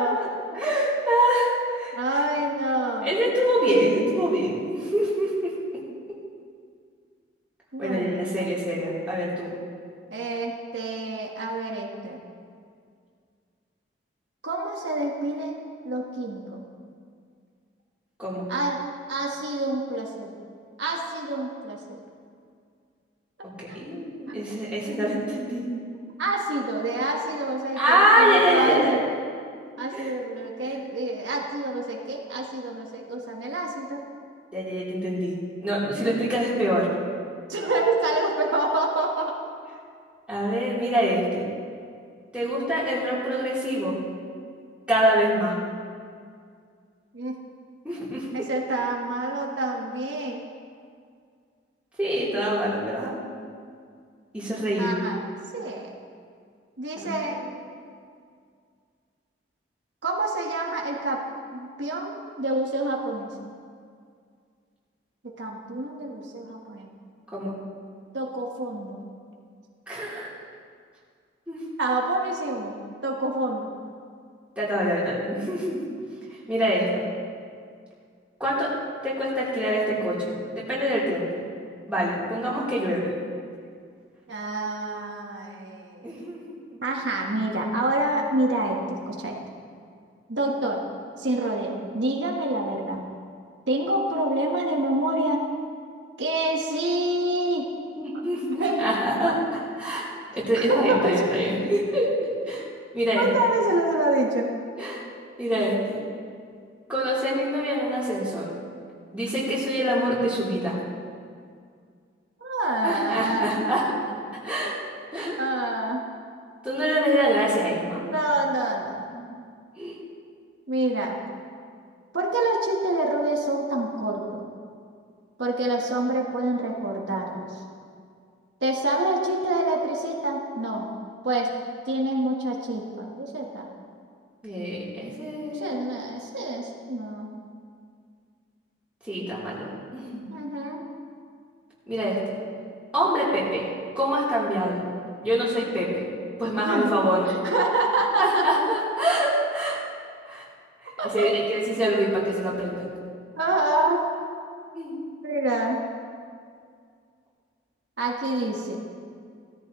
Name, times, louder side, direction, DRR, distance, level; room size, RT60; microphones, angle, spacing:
voice 1, 0.0-1.9 3.0-5.5 7.8-9.5 18.2-18.4 23.6-25.7 27.8-29.0 29.6-30.1 34.5-35.4 35.6-36.9 40.3-41.4 42.3-44.0 44.9-45.5 47.8-48.5 52.0-53.1 54.3-54.9 57.0-57.5 67.3-67.5 69.9-70.3 71.5-71.6 74.6-75.8 76.5-77.0 78.4-78.7 79.0-81.2 81.9-83.1 86.0-86.8 98.0-100.0 100.3-102.1 102.5-102.6 102.9-103.3 104.8-105.0 105.4-106.0 106.9-108.5 109.1-110.8 112.8-113.8 114.4-114.7 115.1-115.4 116.6-118.0 119.0-119.2 119.8-120.0 134.4-135.6 139.0-140.2 141.9-142.2 142.9-143.7 144.0-144.9 145.2-146.1 146.4-147.3 148.2-149.8 150.3-150.4 150.8-152.9 154.7-155.0, equal, 5° right, -9 dB, 3.3 m, -25 dB
voice 2, 1.9-3.1 7.7-8.5 10.1-12.2 14.4-16.6 18.5-18.8 19.1-20.3 20.8-22.0 23.7-23.8 24.3-24.4 26.2-29.0 29.8-34.0 37.5-39.3 47.1-47.3 48.3-50.4 54.8-55.2 55.5-55.9 56.8-57.5 60.0-61.2 61.5-63.3 65.4-66.9 68.1-69.0 71.8-73.7 84.3-86.2 86.8-89.3 90.3-90.8 91.2-93.0 93.7-95.5 96.2-97.7 98.6-98.7 99.2-99.3 100.6-101.3 103.1-104.5 112.4-114.2 115.4-116.0 118.0-119.0 120.7-121.2 122.1-124.5 125.4-127.5 128.6-130.9 131.2-131.5 131.8-133.7 135.5-137.3 140.3-140.8 146.6-146.9 147.2-148.4 151.0-151.3 153.4-154.0 155.2-155.8 158.0-158.8, right 2 dB, 75° right, -1 dB, 1.3 m, -27 dB
17.5 x 13.5 x 3.1 m, 2.2 s
head